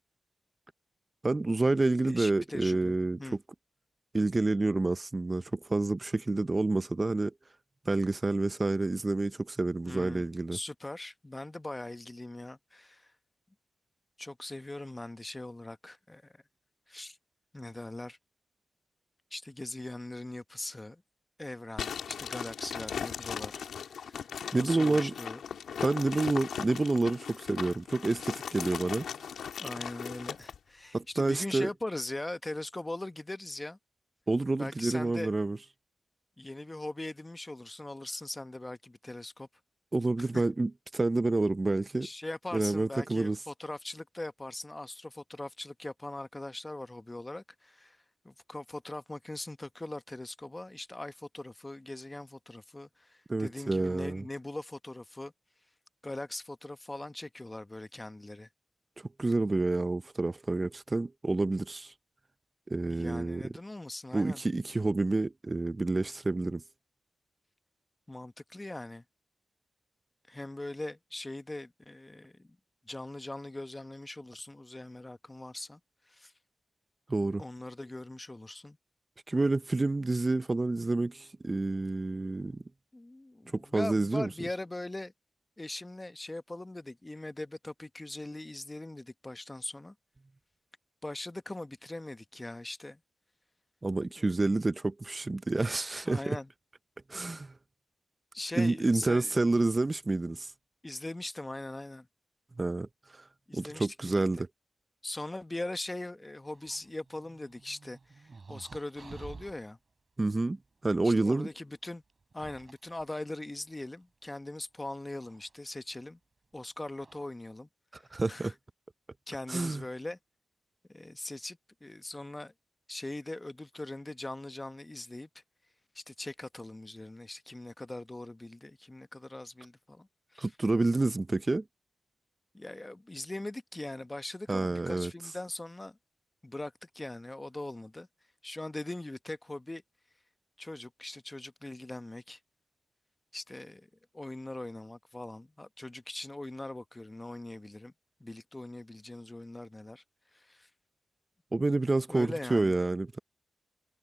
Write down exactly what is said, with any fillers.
Ben uzayla ilgili Değişik de bir tecrübe. e, Hı. çok ilgileniyorum aslında. Çok fazla bu şekilde de olmasa da hani belgesel vesaire izlemeyi çok severim uzayla Hı. ilgili. Süper. Ben de bayağı ilgiliyim ya. Çok seviyorum ben de şey olarak. e, ne derler? İşte gezegenlerin yapısı, evren, işte galaksiler, nebulalar nasıl Nebulalar, oluştuğu. ben nebula, nebulaları çok seviyorum. Çok estetik geliyor bana. Aynen öyle. İşte Hatta bir gün şey işte yaparız ya. Teleskop alır gideriz ya. olur olur Belki gidelim sen abi de beraber. yeni bir hobi edinmiş olursun. Alırsın sen de belki bir teleskop. Olabilir, ben bir tane de ben alırım belki. Şey Beraber yaparsın belki takılırız. fotoğrafçılık da yaparsın. Astrofotoğrafçılık yapan arkadaşlar var hobi olarak. Fo- Fotoğraf makinesini takıyorlar teleskoba. İşte ay fotoğrafı, gezegen fotoğrafı, Evet dediğin ya. gibi ne- nebula fotoğrafı, galaksi fotoğrafı falan çekiyorlar böyle kendileri. Çok güzel oluyor ya o fotoğraflar gerçekten. Olabilir. Yani Ee, neden olmasın bu aynen. iki iki hobimi e, birleştirebilirim. Mantıklı yani. Hem böyle şeyi de e, canlı canlı gözlemlemiş olursun uzaya merakın varsa. Doğru. Onları da görmüş olursun. Peki böyle film, dizi falan izlemek e, çok fazla Ya izliyor var bir musun? ara böyle eşimle şey yapalım dedik. IMDb Top iki yüz elli izleyelim dedik baştan sona. Başladık ama bitiremedik ya işte. Ama iki yüz elli de çokmuş şimdi ya. Aynen. In- Şey se- Interstellar izlemiş miydiniz? izlemiştim aynen aynen. Ha, o da çok İzlemiştik güzeldi. birlikte. Sonra bir ara şey e, hobisi yapalım dedik işte. Oscar ödülleri oluyor ya. Hı hı. Hani o İşte yılın oradaki bütün aynen bütün adayları izleyelim. Kendimiz puanlayalım işte seçelim. Oscar Loto oynayalım. Kendimiz böyle e, seçip e, sonra şeyi de ödül töreninde canlı canlı izleyip işte çek atalım üzerine işte kim ne kadar doğru bildi, kim ne kadar az bildi falan. tutturabildiniz mi peki? Ya, ya izleyemedik ki yani başladık ama Ha, birkaç evet. filmden sonra bıraktık yani o da olmadı. Şu an dediğim gibi tek hobi çocuk işte çocukla ilgilenmek işte oyunlar oynamak falan. Ha, çocuk için oyunlar bakıyorum ne oynayabilirim. Birlikte oynayabileceğimiz oyunlar neler. O beni biraz Öyle korkutuyor yani. yani.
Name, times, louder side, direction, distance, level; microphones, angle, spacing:
voice 1, 1.2-3.2 4.1-7.3 7.9-10.6 24.5-25.1 25.8-29.1 30.9-31.7 34.3-35.6 39.9-42.1 42.5-43.4 53.3-54.2 59.2-61.9 62.7-63.4 64.1-66.6 77.1-77.4 79.3-82.6 83.5-84.3 93.8-96.4 97.1-97.5 98.6-100.5 102.6-102.9 103.1-103.2 103.5-104.5 110.2-110.6 110.8-111.5 118.1-118.5 119.5-119.8 130.4-131.6 134.5-135.1 151.5-153.2, right 2 dB, 35° right, 0.7 m, -28 dB
voice 2, 2.0-3.4 9.8-13.1 14.2-16.3 16.9-17.2 17.5-18.2 19.3-21.0 21.4-23.5 23.8-25.4 29.6-33.8 34.6-35.3 36.4-39.5 40.3-40.4 42.0-48.0 48.2-55.3 56.0-58.5 62.9-64.4 68.1-69.0 70.3-72.6 72.9-75.8 76.1-76.3 77.4-78.8 82.9-85.1 85.6-89.9 91.0-93.0 94.2-94.3 96.0-96.5 98.3-99.3 100.8-102.1 103.5-104.4 105.0-109.8 111.0-112.0 112.3-116.2 116.5-117.7 118.0-118.5 119.3-120.2 120.9-122.5 122.9-125.3 125.9-130.1 130.3-130.5 132.5-136.0 136.4-138.1 138.4-139.8 140.6-142.4 143.3-143.9 144.1-147.9 148.2-150.0 150.3-150.7 152.1-152.7, left 2 dB, 20° left, 1.0 m, -41 dB
sound 1, 21.8-30.6, left 7 dB, 90° left, 2.0 m, -38 dB
sound 2, 106.5-109.6 111.0-111.1 112.1-114.0 115.1-115.5 116.5-116.6 116.9-117.3, right 4 dB, 50° right, 3.8 m, -51 dB
cardioid pair, 50°, 0 cm